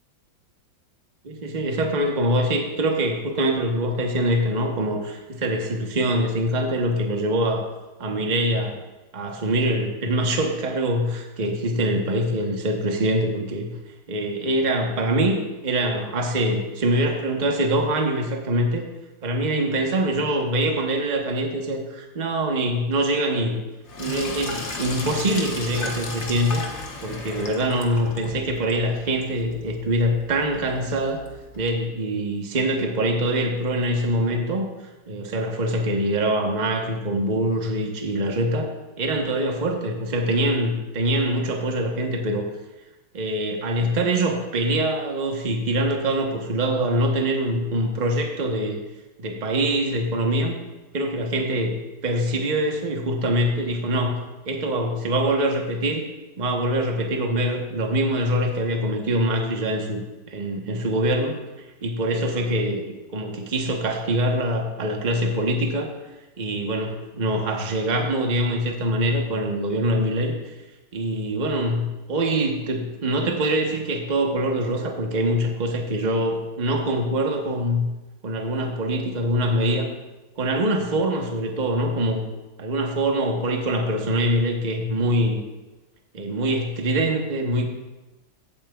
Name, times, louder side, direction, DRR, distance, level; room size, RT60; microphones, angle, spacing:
voice 1, 1.2-7.7 8.0-8.8 9.1-13.7 14.1-18.8 19.2-23.6 24.0-31.2 31.5-34.7 35.1-38.7 39.0-42.4 43.1-48.8 49.2-50.6 50.9-51.7 52.0-54.2 54.5-56.0 56.4-61.4 61.8-65.9 66.4-70.5 70.9-77.9 78.2-79.9 80.4-82.3 82.6-85.4 86.1-87.6, right 1 dB, 30° right, 2 dB, 1.0 m, -24 dB
Sink (filling or washing), 23.9-31.7, left 3 dB, 45° left, 1.2 m, -35 dB
15.5 x 8.8 x 2.4 m, 1.1 s
omnidirectional pair, 2.0 m